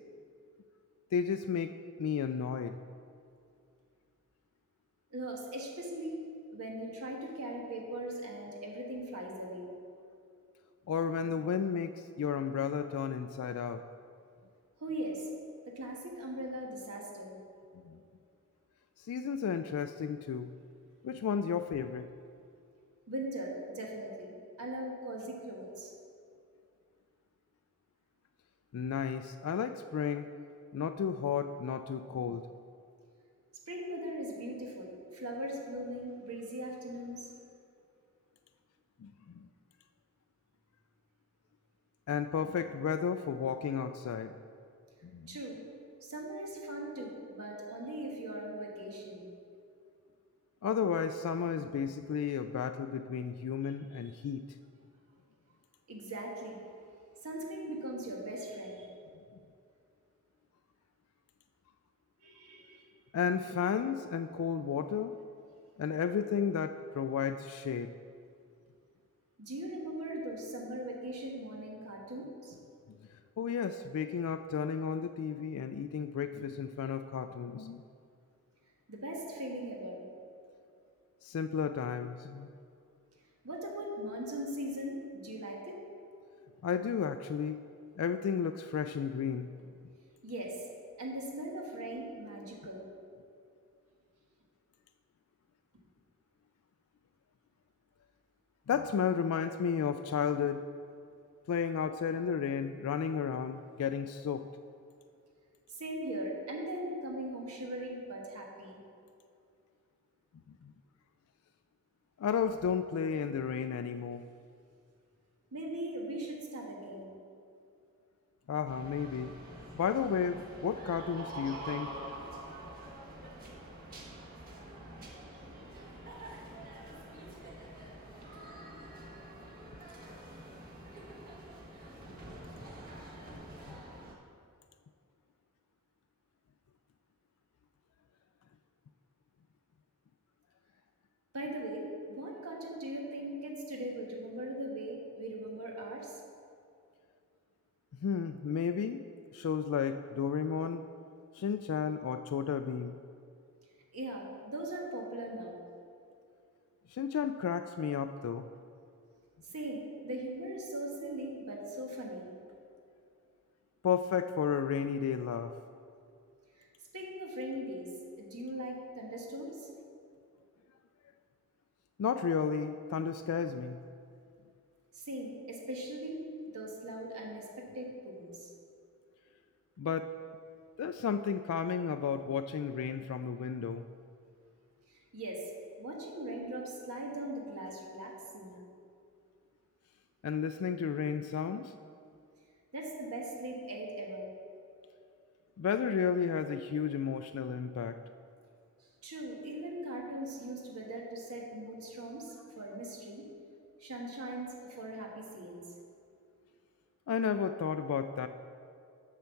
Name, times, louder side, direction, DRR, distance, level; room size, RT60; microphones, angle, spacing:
voice 1, 1.1-1.7 2.0-2.8 10.9-13.8 17.8-18.0 19.0-20.5 21.0-22.1 28.7-30.3 30.7-32.5 39.0-39.5 42.1-44.4 45.0-45.4 50.6-54.4 63.1-65.1 65.8-67.9 73.4-77.8 81.2-82.5 86.6-87.6 88.0-89.5 98.7-100.6 101.5-104.5 110.5-110.7 112.2-114.2 118.5-119.3 119.7-122.0 148.0-149.0 149.3-150.8 151.3-153.0 156.9-158.5 163.8-165.5 172.0-173.8 179.8-180.1 180.8-183.8 190.2-191.7 195.6-198.0 207.1-208.3, left 7 dB, 70° left, 9 dB, 0.3 m, -33 dB
voice 2, 5.1-6.2 6.5-9.7 14.8-15.3 15.6-17.4 23.1-25.9 33.7-37.3 45.3-45.6 46.0-49.3 54.0-54.1 55.9-56.6 57.2-58.9 62.2-62.9 69.4-72.5 78.9-80.0 83.4-85.8 90.2-90.5 91.0-92.9 105.7-108.8 115.5-117.2 141.3-146.2 153.9-155.6 159.5-162.3 166.6-166.7 166.9-167.9 168.2-169.7 174.9-176.2 176.5-178.5 184.9-185.4 185.8-188.6 192.7-194.3 199.0-203.3 203.8-205.6, right 1 dB, 80° right, 0 dB, 1.5 m, -40 dB
sound 1, 118.7-134.1, right 1 dB, 40° right, 1.4 m, -47 dB
7.6 x 5.7 x 7.0 m, 2.4 s
head